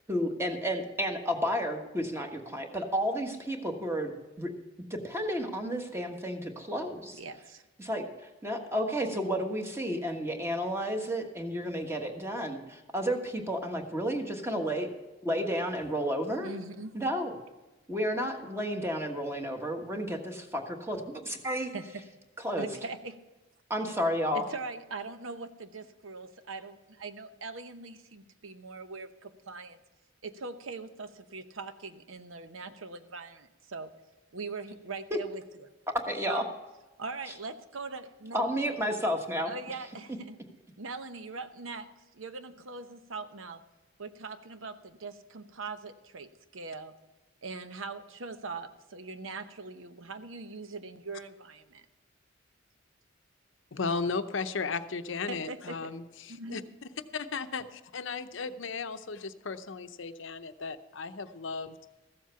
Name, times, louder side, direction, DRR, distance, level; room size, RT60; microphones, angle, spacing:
voice 1, 0.1-4.1 4.4-4.5 4.9-7.2 7.8-8.1 8.4-14.9 15.2-16.5 16.9-17.3 17.9-21.7 22.4-22.7 23.7-24.4 36.1-36.4 38.3-39.5, equal, 15° right, 3 dB, 1.3 m, -31 dB
voice 2, 7.2-7.6 16.4-16.9 21.7-21.8 22.6-23.2 24.3-29.8 30.2-33.9 34.3-35.7 36.3-36.5 37.0-38.4 39.4-40.4 40.8-41.9 42.1-43.6 44.0-46.9 47.4-51.9 55.3-56.0 56.3-56.6, right 3 dB, 80° right, 10 dB, 0.8 m, -41 dB
voice 3, 53.7-61.8, left 4 dB, 65° left, 10 dB, 0.7 m, -35 dB
14.5 x 7.5 x 5.7 m, 1.1 s
head